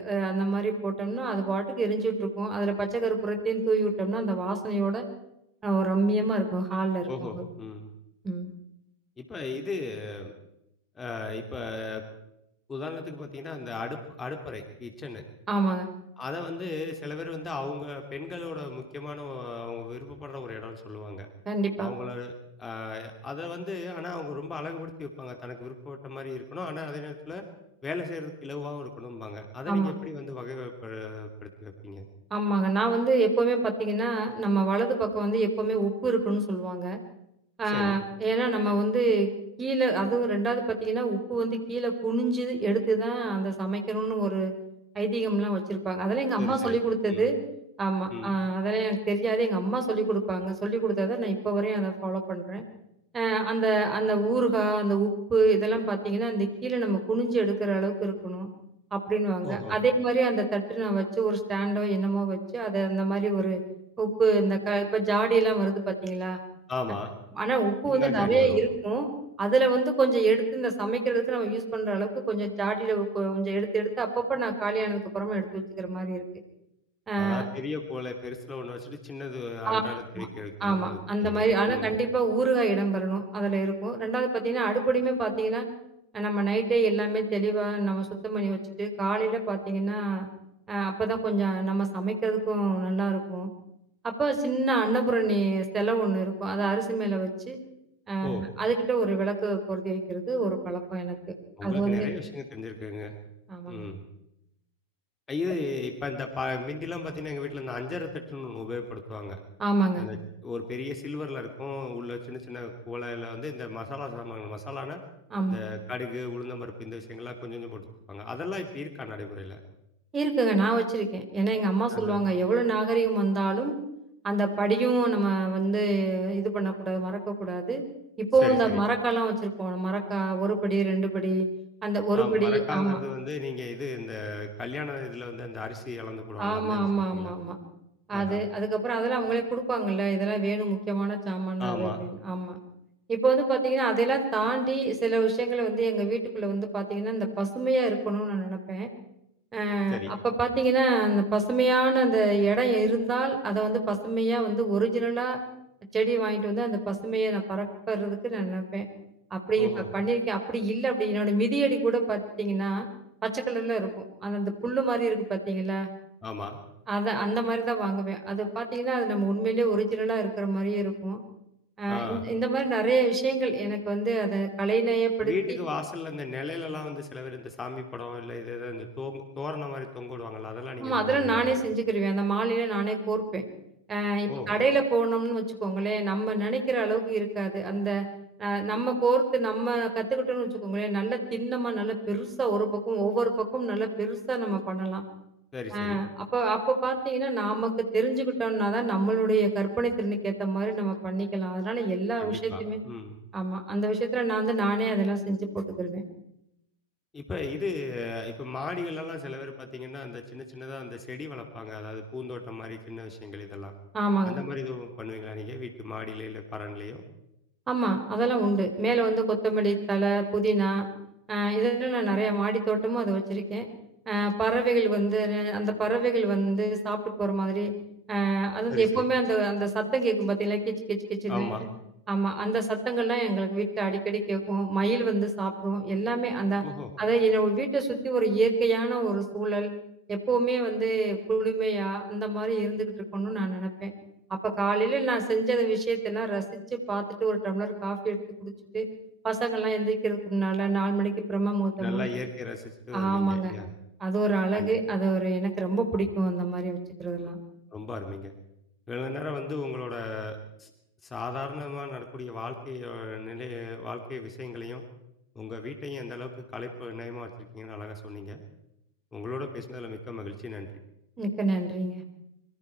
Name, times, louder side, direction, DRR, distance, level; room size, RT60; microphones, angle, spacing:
voice 1, 0.0-5.1 5.6-7.4 8.2-8.5 15.5-15.9 21.5-21.9 29.7-30.0 32.3-37.0 37.6-39.3 39.6-44.5 44.9-47.4 47.8-52.6 53.1-58.5 58.9-63.6 64.0-66.4 67.4-69.1 69.4-76.2 77.1-77.5 79.7-79.8 80.2-80.3 80.6-85.7 86.1-90.3 90.7-93.5 94.0-97.6 98.1-101.2 101.6-102.1 103.5-103.9 109.6-110.1 115.3-115.6 120.1-123.8 124.2-127.8 128.2-131.5 131.8-133.0 136.4-137.6 138.1-142.6 143.1-148.9 149.5-155.4 155.9-158.9 159.3-159.7 159.9-162.9 163.2-163.9 164.2-165.9 166.9-171.2 171.8-175.6 180.8-183.4 183.9-188.1 188.4-195.0 195.7-202.8 203.3-206.0 213.9-214.4 217.7-220.9 221.3-223.7 224.1-227.7 228.1-231.5 232.1-236.6 237.0-239.7 240.1-243.9 244.3-246.4 246.7-248.9 249.2-252.1 252.9-253.6 254.0-257.4 271.2-272.0, right 3 dB, 20° right, 6 dB, 4.1 m, -27 dB
voice 2, 7.1-7.9 9.2-10.3 10.9-12.0 12.7-15.2 16.2-21.3 21.8-22.3 22.6-27.4 27.8-32.1 37.7-38.0 46.4-46.8 47.1-47.3 48.1-48.4 59.4-59.7 66.7-67.1 67.9-68.6 77.2-81.9 98.2-98.4 101.6-103.1 103.7-104.0 105.3-109.4 110.0-110.2 110.4-115.0 115.5-119.6 121.9-122.2 128.4-128.8 132.1-137.3 138.1-138.5 141.6-142.0 149.9-150.1 159.6-159.9 166.2-166.6 171.9-172.2 175.2-181.6 184.3-184.5 195.5-196.0 202.2-203.2 207.1-213.7 214.2-217.0 228.7-229.0 231.3-231.7 236.6-236.9 251.8-253.7 254.5-254.7 257.7-258.3 258.9-260.7 261.0-264.8 265.3-268.4 269.1-270.7, left 3 dB, 15° left, 4 dB, 3.0 m, -36 dB
26.0 x 23.5 x 4.6 m, 0.80 s
figure-of-eight pair, 90°, 0 cm